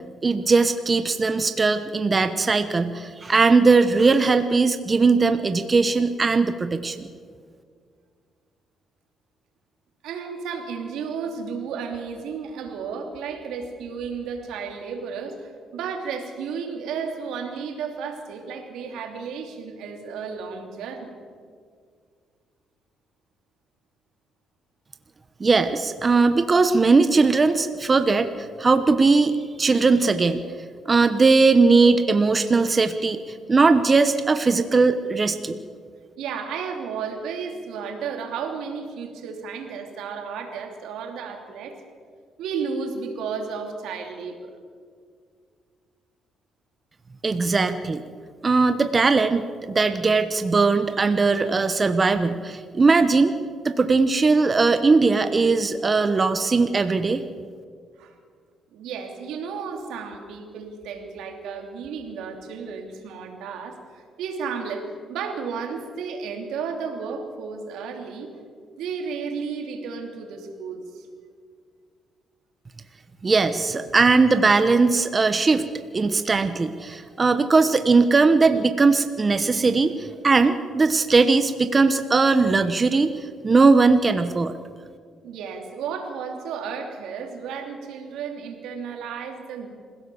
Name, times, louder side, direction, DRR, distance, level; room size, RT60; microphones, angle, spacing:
voice 1, 0.2-7.1 25.4-30.4 30.8-33.2 33.5-35.6 47.2-48.0 48.4-53.3 53.6-57.2 73.2-75.6 75.9-84.6, right 4 dB, 30° right, 9 dB, 1.1 m, -19 dB
voice 2, 10.0-21.1 36.2-41.8 42.4-44.5 58.0-58.1 58.7-68.3 68.8-71.1 85.2-89.7, right 6 dB, 85° right, 4 dB, 3.0 m, -33 dB
26.5 x 16.5 x 7.0 m, 2.1 s
cardioid pair, 90°, 0 cm